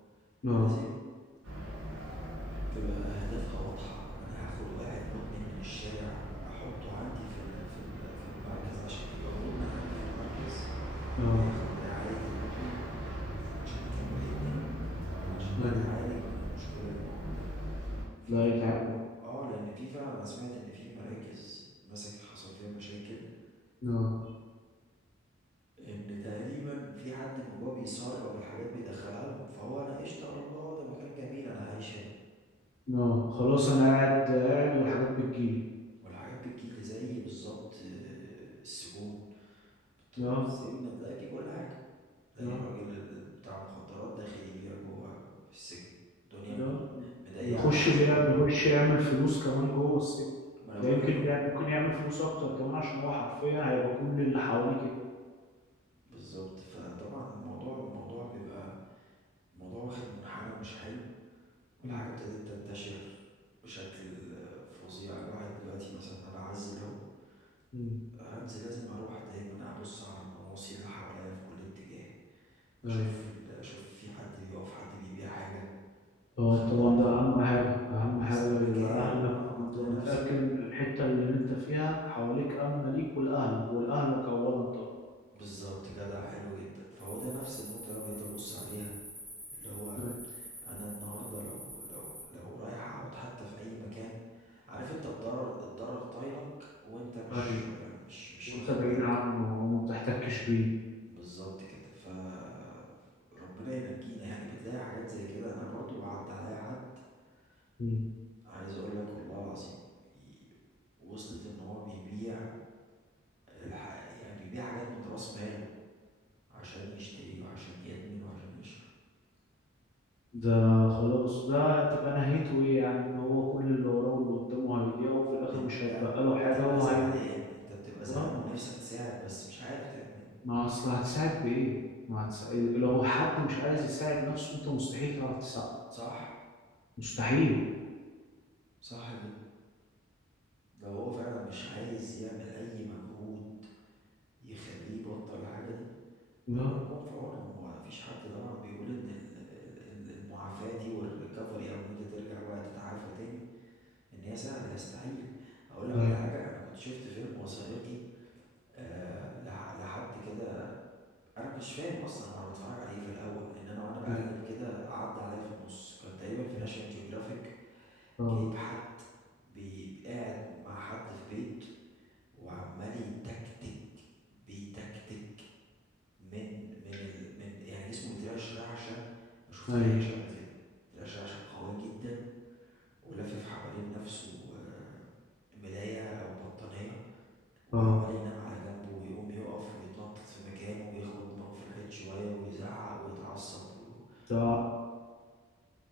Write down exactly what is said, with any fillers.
آه. بتبقى أهدافها واضحة، أنا هاخد واحد مدمن من الشارع أحطه عندي في ال في ال في المركز عشان يبقى مدمن عندي في المركز، آه. ياخد رعاية المدمن عشان يكمل يدمن عشان أيوه. يعالج من المشكلة اللي موجودة. لا يتعب. اه لأن في فعلا أنا سمعت إن في مراكز مثلا حصل فيها مشاكل، آه. إن تقريبا في حد من جوه بيسرب الحاجات بيدخلها لهم، فهو أنا قشطة الله ده مكان جميل أنا عايش هنا، آه. خلاص أنا قاعد قاعد والحاجات بتجيلي. والحاجات بتجيلي زي بالظبط آه، السجون بتدخل آه. السجن بتلاقي كل حاجة، تلاقي آه. الراجل ال- بتاع المخدرات داخل يبيع جوه في السجن، الدنيا م- آه. مضيقة يخش معاه. بيعمل يخش يعمل فلوس كمان جوه السجن. ما أنا ده بقول لك يمكن يعني ممكن يعمل فلوس أكتر كمان عشان هو حرفيا هيبقى كل اللي حواليه كده. بالظبط. فطبعا الموضوع الموضوع بيبقى الموضوع واخد منحنى مش حلو، والحاجة مم. ابتدت تنتشر بشكل آه، فظيع. الواحد دلوقتي مثلا أنا بعزل أهو، مم. هنزل لازم أروح دايما أبص على المناصي اللي حواليا في كل اتجاه، أيوه. أشوف ال- أشوف في حد بيقف، حد بيبيع حاجة، اه واخد طبعا ده بالك. اهم حاجة اهم حاجة أحسن يبقى مكان اهلك تبقى تلاقي نفسك. متأكد ان الحتة اللي انت فيها حواليك امنة ليك ولاهلك ولاهلك اولا طبعا. بالظبط جدع، حلو جدا. فهو ده نفس النقطة اللي أنا بقيت أبص عليها، اللي هو أيوة. أنا النهاردة لو لو لو رايح أقعد حتى في أي مكان، عارف أنت الضرر الضرر طايلك وأنت مش ايوه مش مش وانت واخد بعيد بالك. عنه وما بتحتكش بيه. بالظبط كده. ف ربنا ينجينا. يعني بتلاقي حاجات زي كده. انا برضو عدى عليا حد، مم. عايز اقول لك والله العظيم، ي- وصلت ان هو بيبيع الح... يعني بيبيع حاجات من راس ماله عشان يشتري وعشان يدمن وعشان يشرب. ده خلاص ده تبقى نهايته ايه يعني ان هو كل اللي وراه واللي قدامه هيضيعه وفي الاخر مش انت هيتبقى له حاجة بتبقى وهي. زعلان، انت بتبقى زعلان اه ونفسك تساعد بس مش عارف تعمل ايه. ما اصل هتساعد بايه؟ ما هتساعد لو حد مش عايز يساعد نفسه انت مستحيل تعرف تساعده. صح. مستحيل. صح جدا. لو هو فعلا مش عايز يعمل اي مجهود يخليه يبطل الحاجة دي، لا. ربنا يكون في عونهم. هو مفيش حد طبعا بيقول ان ال- ال- المعافاة دي والريكفري او ان انت ترجع بقى تتعافى تاني ان هي سهلة، يستحيل. اقول لك على ايوه. حاجة، انا كنت شفت فيلم وثائقي آه لح- لحد كده، انا مش فاهم اصلا وانا بتفرج عليه في الاول، ان انا وانا ايوه. بقلب كده عدى عليا في النص، كان تقريبا في ناشونال جيوغرافيك، اه جايب حد بي- قاعد مع حد في بيت وعمال يتكتك، بيتكتك من من ال من يعني جسمه بيترعش رعشة ما ايوه. شفتهاش قبل كده، بيترعش رعشة قوية جدا، ولافف حوالين نفسه آه، ملاية أو بطانية، اه وعمال ينام على جنبه ويقوم يقف ويتنطط في مكانه ويخبط دماغه في الحيط شوية ويزعق ويتعصب و... ده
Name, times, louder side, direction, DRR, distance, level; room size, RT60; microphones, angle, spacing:
voice 1, 0.5-1.0 2.7-10.7 11.1-12.8 13.6-17.5 18.2-23.2 25.8-32.1 36.0-39.7 40.1-41.6 42.3-45.9 46.3-48.3 50.6-51.2 56.1-59.1 59.5-61.1 61.8-63.2 63.6-67.5 68.2-75.6 76.4-76.9 78.2-80.2 85.3-88.9 89.5-90.0 90.3-96.4 96.8-99.0 101.1-102.7 103.3-106.8 107.3-107.6 108.4-109.7 110.1-110.3 111.0-112.6 113.5-115.7 116.5-118.9 125.4-130.3 135.9-136.3 138.8-139.3 140.7-143.7 144.4-145.9 146.5-160.7 161.4-168.8 169.4-171.4 171.9-173.3 173.6-173.7 174.3-175.2 176.2-180.4 180.9-182.2 182.6-185.0 185.5-187.2 187.7-194.6, right 1 dB, 40° right, -6 dB, 0.8 m, -43 dB
sound 1, 1.4-18.0, equal, 80° right, 0.6 m, -39 dB
voice 2, 11.2-11.5 15.6-15.8 18.3-18.9 23.8-24.2 32.9-35.6 40.2-40.5 42.4-42.6 46.5-47.1 47.4-50.3 50.8-54.8 61.8-62.0 67.7-67.9 72.8-73.1 76.4-79.3 79.6-84.9 90.0-90.1 97.3-97.6 98.5-100.7 107.8-108.0 120.3-127.2 128.1-128.4 130.4-131.8 132.1-135.7 137.0-137.6 146.5-146.8 155.9-156.2 164.1-164.2 168.2-168.4 179.7-180.0 187.7-188.0 194.3-194.6, left 1 dB, 55° left, -5 dB, 0.4 m, -29 dB
sound 2, 87.0-92.2, equal, 10° right, 0.5 m, -46 dB
2.2 x 2.2 x 3.0 m, 1.5 s
head